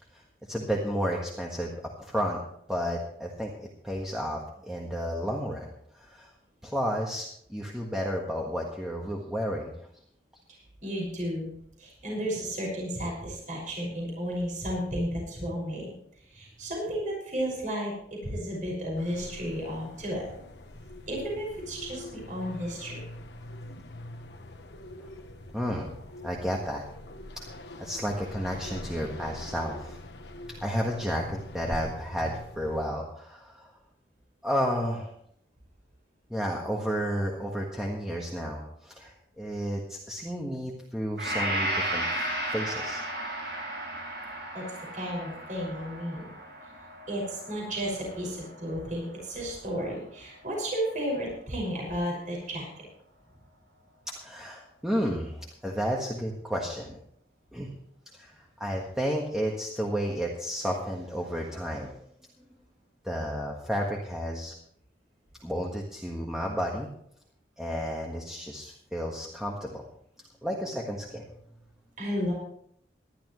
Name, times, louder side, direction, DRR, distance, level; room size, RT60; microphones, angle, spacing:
voice 1, 0.5-1.7 2.0-2.4 2.7-6.3 6.6-9.7 25.5-25.9 26.2-26.8 27.5-30.0 30.6-33.7 34.4-35.1 36.3-42.1 42.5-43.0 54.1-57.0 57.5-57.7 58.1-61.9 63.0-64.5 65.4-66.9 67.6-69.8 70.4-71.2, equal, 5° right, -2 dB, 1.5 m, -32 dB
voice 2, 10.5-20.2 21.1-23.0 44.5-44.6 44.9-46.3 47.1-52.8 72.0-72.3, equal, 45° right, -2 dB, 6.1 m, -33 dB
sound 1, 19.0-32.9, left 1 dB, 80° left, 1.3 m, -43 dB
Gong, 41.2-49.2, right 1 dB, 70° right, 6.9 m, -34 dB
20.0 x 12.0 x 3.2 m, 0.69 s
head